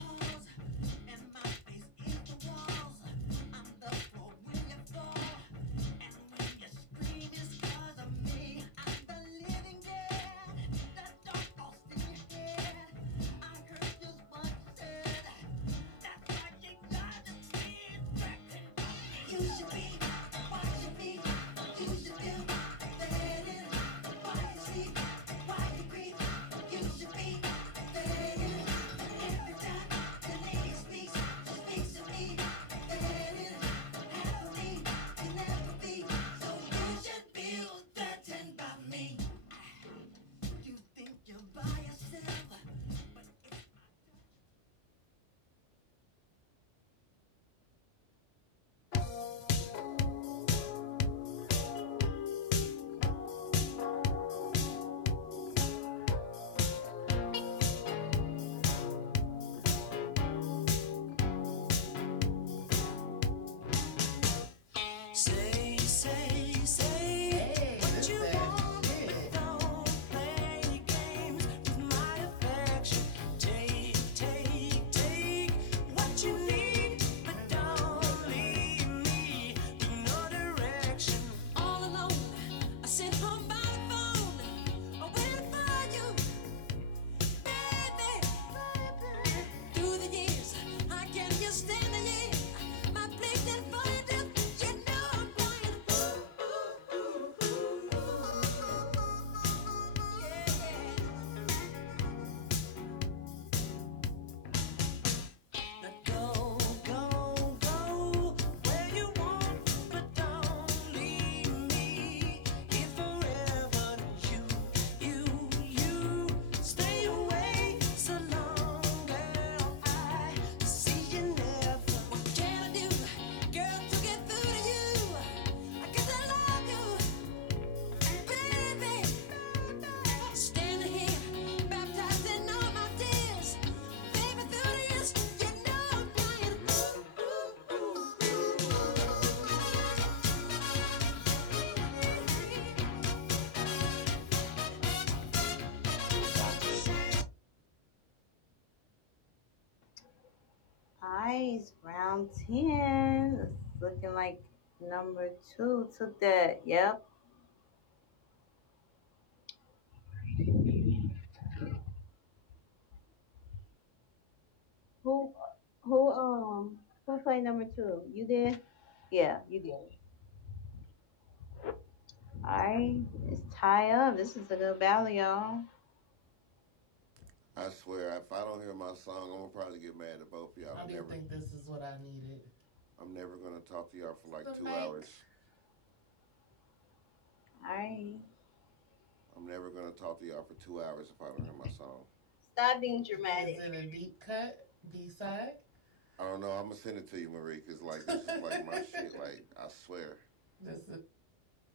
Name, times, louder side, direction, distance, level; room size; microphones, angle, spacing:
voice 1, 0.0-43.9 44.1-44.2, left 1 dB, 25° left, 1.2 m, -39 dB
voice 2, 48.9-147.2, left 5 dB, 60° left, 1.0 m, -33 dB
voice 3, 67.3-69.4 77.3-78.7 180.7-182.4 184.4-184.9 193.1-194.6 194.8-195.6 197.9-199.3 200.6-201.0, right 1 dB, 25° right, 1.6 m, -40 dB
voice 4, 151.0-154.3 154.8-157.0 160.2-161.1 161.5-161.8 165.0-165.5 165.8-166.8 167.1-168.6 169.1-169.8 171.6-171.7 172.3-175.7 187.6-188.2 192.6-193.6, left 8 dB, 85° left, 1.0 m, -31 dB
voice 5, 177.5-181.2 183.0-185.2 189.3-192.1 196.2-200.3, right 8 dB, 90° right, 1.0 m, -43 dB
5.1 x 3.0 x 2.8 m
omnidirectional pair, 1.3 m